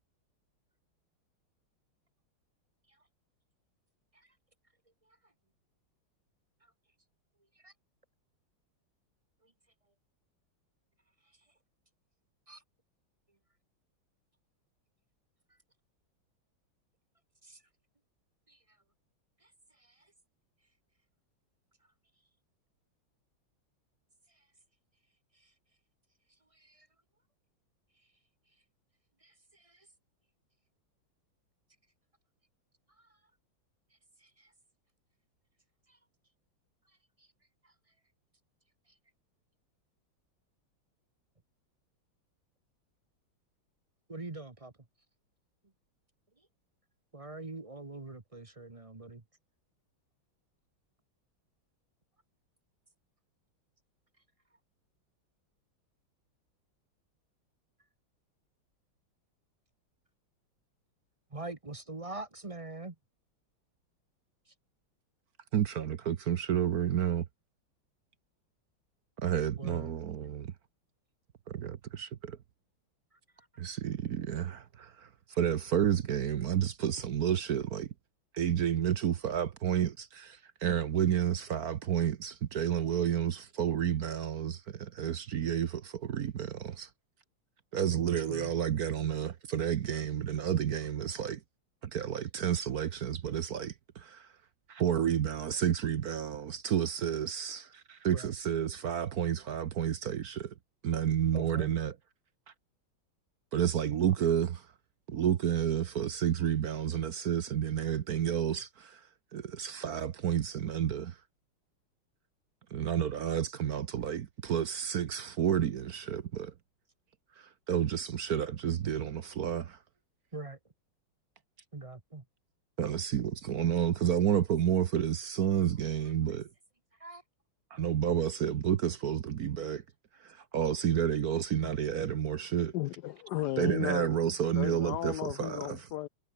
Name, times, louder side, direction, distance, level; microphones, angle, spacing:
voice 1, 19.8-20.1 25.3-25.5 26.5-26.9 29.2-29.9 33.0-33.1 34.2-34.5 35.9-36.0 37.2-37.3 37.6-37.7 44.1-44.7 47.1-49.2 61.3-63.0 64.5-64.6 69.6-69.9 73.4-73.5 88.3-88.5 98.1-98.3 101.3-101.7 120.3-120.6 121.7-122.2 127.0-127.2 131.6-131.7, right 2 dB, 20° right, 1.1 m, -44 dB
voice 2, 65.5-67.2 69.2-70.5 71.5-72.4 73.6-77.9 78.3-86.9 87.7-91.4 91.9-94.3 94.7-100.5 100.8-101.9 103.5-104.6 105.1-109.0 109.3-111.2 112.7-116.5 117.4-119.8 122.8-126.5 127.7-129.8 130.2-132.7 133.6-135.8, right 9 dB, 55° right, 1.2 m, -30 dB
voice 3, 132.7-134.1 134.5-136.1, left 14 dB, 75° left, 0.9 m, -34 dB
omnidirectional pair, 2.2 m